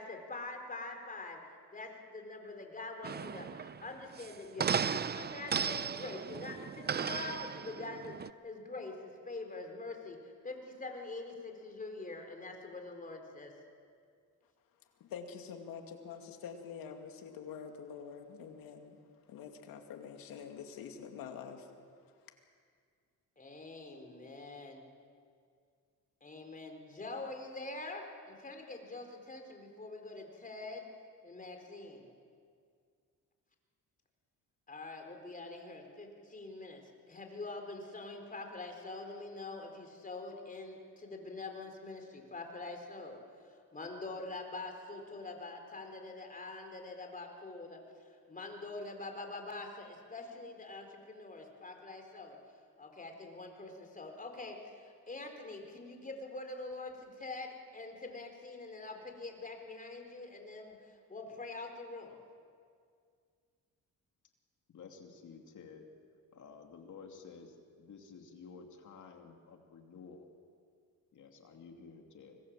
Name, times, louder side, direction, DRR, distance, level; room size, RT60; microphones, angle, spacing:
voice 1, 0.0-1.4 1.7-8.2 8.4-13.5 23.4-24.8 26.2-30.9 31.2-32.1 34.7-36.8 37.1-52.4 52.8-62.2, left 2 dB, 25° left, 3 dB, 4.3 m, -45 dB
sound 1, 3.0-8.3, right 7 dB, 30° right, 0.6 m, -36 dB
voice 2, 15.0-19.0 19.3-21.7, left 7 dB, 85° left, 4 dB, 2.5 m, -46 dB
voice 3, 64.7-65.9 66.3-70.3 71.1-72.4, left 5 dB, 60° left, 3 dB, 2.8 m, -52 dB
25.0 x 20.0 x 7.6 m, 2.2 s
cardioid pair, 100°, 34 cm